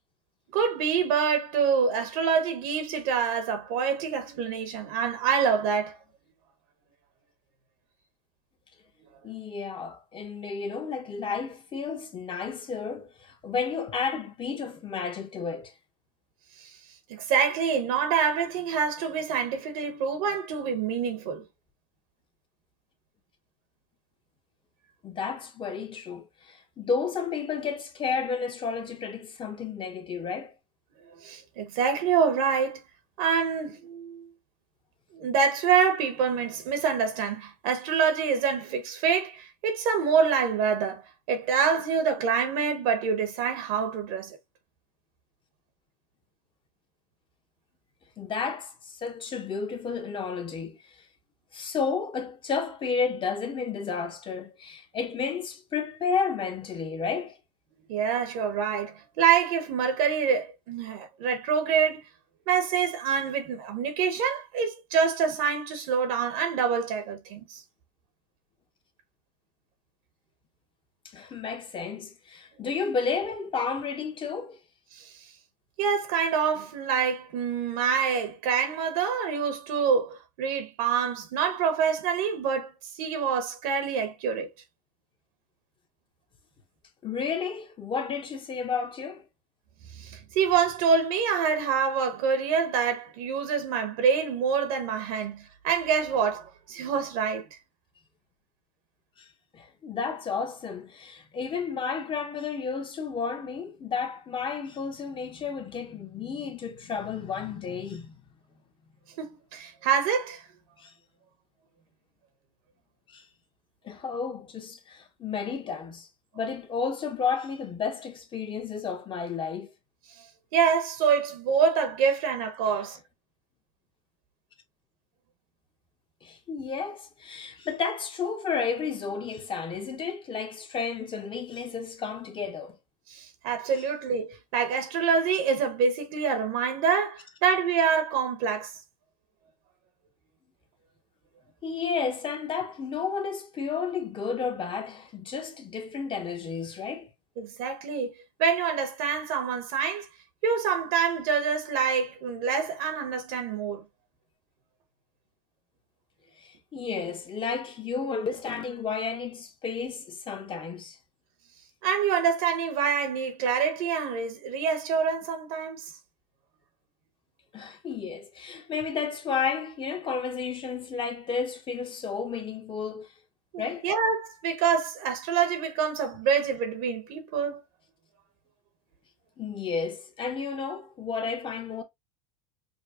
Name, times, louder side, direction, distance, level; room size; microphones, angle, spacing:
voice 1, 0.5-6.0 16.6-16.7 17.1-21.4 31.0-32.8 33.2-34.3 35.1-44.4 57.9-62.0 62.5-67.6 74.9-75.1 75.8-82.7 83.0-84.5 89.9-97.5 109.2-110.4 120.5-123.0 133.1-138.7 147.4-148.1 148.4-150.1 150.4-153.8 161.8-165.9 173.5-177.6, right 6 dB, 65° right, 1.0 m, -26 dB
voice 2, 9.2-15.7 25.0-30.5 48.2-48.7 49.0-50.8 51.5-57.3 71.0-74.6 87.0-89.2 99.5-108.2 110.8-110.9 113.1-113.2 113.8-116.1 116.3-119.7 122.7-122.8 126.2-132.8 133.7-133.8 141.6-147.1 156.4-161.0 167.5-173.1 173.6-173.8 179.4-181.8, left 5 dB, 25° left, 1.0 m, -32 dB
5.1 x 2.2 x 2.4 m
hypercardioid pair, 100°, 19 cm